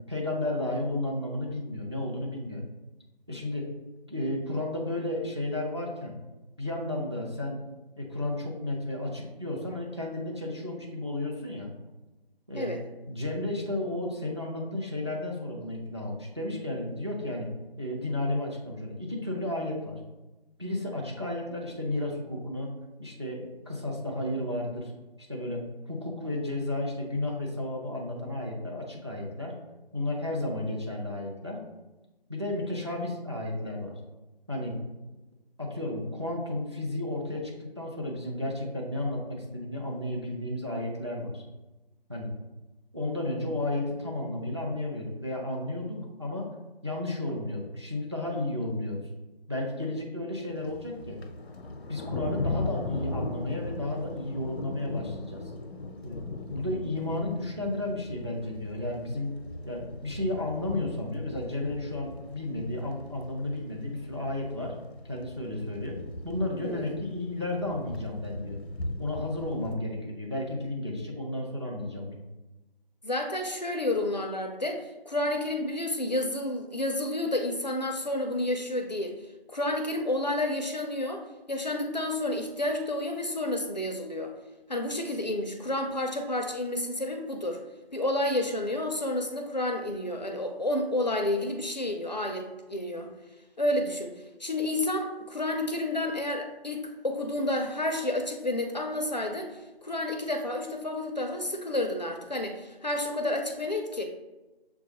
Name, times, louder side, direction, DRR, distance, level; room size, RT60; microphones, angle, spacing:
voice 1, 0.0-2.6 3.3-3.7 4.1-6.2 6.6-7.6 8.0-11.7 12.5-12.7 13.1-17.5 17.8-20.0 20.6-22.7 23.0-24.9 25.2-29.5 29.9-31.6 32.3-33.9 34.5-34.8 35.6-41.4 42.1-42.3 42.9-46.5 46.8-49.1 49.5-51.2 51.9-55.4 56.0-59.3 59.6-64.7 65.0-66.0 66.2-68.6 69.0-72.2, left 1 dB, 30° right, -2 dB, 0.5 m, -33 dB
Thunder, 50.5-69.8, left 2 dB, 90° left, 0.6 m, -39 dB
voice 2, 73.0-79.2 79.5-84.3 84.7-87.6 87.9-93.1 93.6-94.1 94.4-104.1, left 1 dB, 45° left, 3 dB, 0.5 m, -30 dB
6.8 x 2.3 x 2.8 m, 1.1 s
figure-of-eight pair, 170°, 30 cm